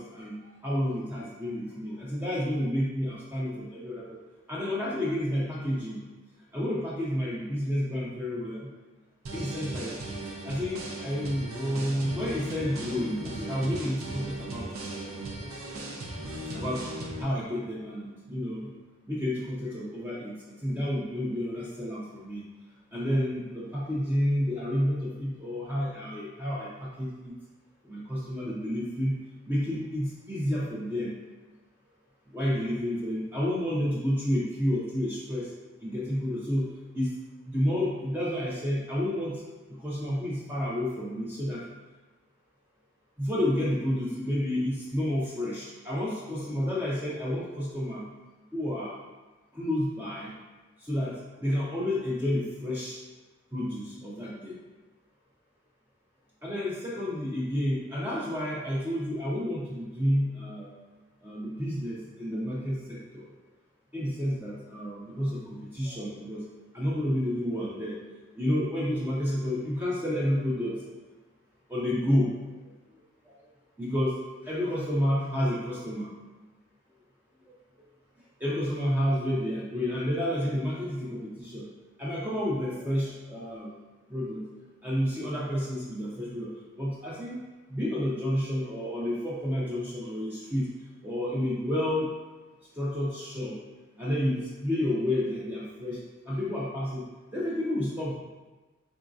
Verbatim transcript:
and how long it has been with me. I think that's going to make me outstanding from every other person. And then another thing again is my packaging. I want to package my business brand very well. In the sense that I think I um, when you said growing, I was really talking about about how I got them and you know make a little content of over it. I think that would really be another sellout for me. And then the packaging, the arrangement of it, or how I how I package it for my customer, the delivery, making it easier for them while delivering for them. I won't want them to go through a queue or through a stress in getting products. So it's the more that's why I said I won't want the customer who is far away from me so that before they will get the produce, maybe it's no more fresh. I want customer, that's why I said I want customer who are close by so that they can always enjoy the fresh produce of that day. And then secondly again, and that's why I told you I won't want to be doing uh, uh, the business in the market sector in the sense that uh, because of competition, because I'm not going to be the only one there. You know, when you go to market sector, you can't sell every product on the go because every customer has a customer. Every customer has where they are going, and the other thing, the market is a competition. I might come up with a fresh uh, product, and you see other persons with a fresh product. But I think being on a junction or on a four corner junction or a street or in a well structured shop, and then you display your wares like they are fresh, and people are passing, then people will stop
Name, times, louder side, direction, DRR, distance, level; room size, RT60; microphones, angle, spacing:
voice 1, 0.0-4.2 4.5-6.0 6.5-8.7 9.3-9.9 10.4-15.1 16.5-16.8 17.2-18.7 19.1-22.4 22.9-27.4 27.8-29.2 29.5-31.1 32.3-35.5 35.8-36.7 36.9-37.1 37.5-39.4 39.8-41.6 43.2-48.1 48.5-49.0 49.5-50.3 50.8-51.2 51.4-53.0 53.5-54.5 56.4-60.8 61.2-63.3 63.9-66.4 66.7-68.0 68.4-70.8 71.7-72.4 73.3-73.4 73.8-74.2 74.4-76.1 78.4-81.7 82.0-83.7 84.1-84.4 84.8-86.5 86.8-87.4 87.7-90.7 91.0-92.1 92.7-93.6 94.0-96.0 96.3-97.1 97.3-98.1, equal, 10° right, -7 dB, 0.4 m, -30 dB
sound 1, 9.2-17.2, right 1 dB, 80° right, 0.6 m, -37 dB
3.8 x 3.5 x 2.5 m, 1.2 s
head